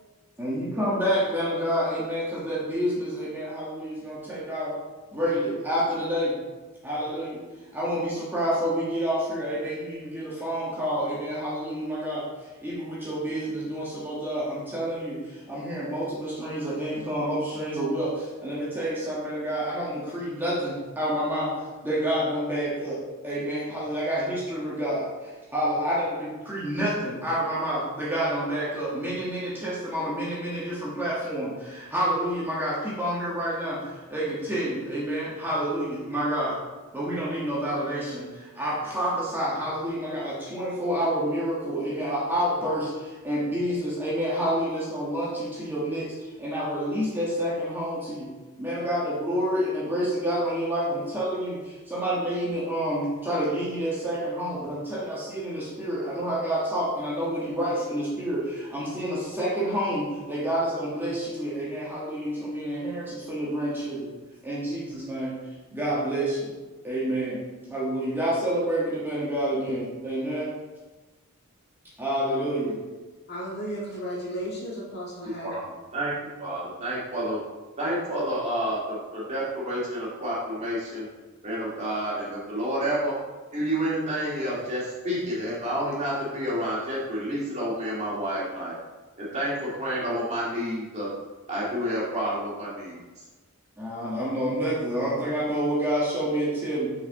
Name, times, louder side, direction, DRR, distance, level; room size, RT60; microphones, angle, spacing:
voice 1, 0.4-4.7 5.1-6.4 6.8-7.4 7.7-12.2 12.6-21.5 21.8-23.0 23.2-36.5 36.9-48.3 48.6-64.1 64.4-65.3 65.7-66.5 66.8-67.4 67.7-70.5 72.0-72.7 93.8-96.9, equal, 10° right, -8 dB, 1.5 m, -28 dB
voice 2, 73.3-75.7, equal, 50° left, -5 dB, 1.8 m, -34 dB
voice 3, 75.2-76.1 76.4-77.4 77.8-81.1 81.4-83.2 83.5-88.7 89.2-91.1 91.5-93.0, equal, 30° right, -7 dB, 2.1 m, -29 dB
7.0 x 4.8 x 3.7 m, 1.3 s
head